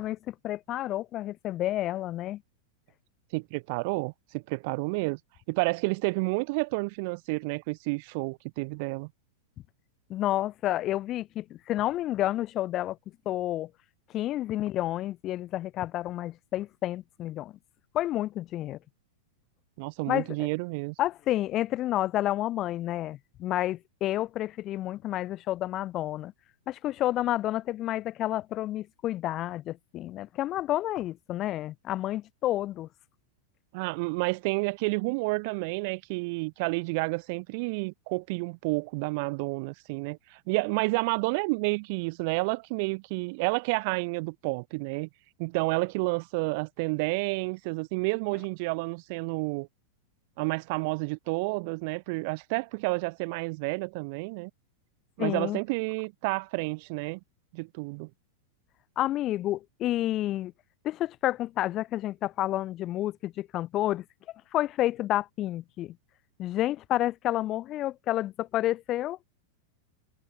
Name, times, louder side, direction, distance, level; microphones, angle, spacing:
voice 1, 0.0-2.4 10.1-13.0 13.3-13.7 14.1-17.5 17.9-18.8 20.1-20.3 21.0-26.3 26.7-32.9 55.2-55.6 59.0-60.5 60.8-64.0 64.5-66.0 66.4-69.2, left 14 dB, 35° left, 0.4 m, -30 dB
voice 2, 3.3-5.2 5.5-9.1 19.8-20.9 33.7-45.1 45.4-49.7 50.4-54.5 55.2-57.2 57.5-58.1, right 29 dB, 50° right, 0.3 m, -30 dB
figure-of-eight pair, 95°, 0 cm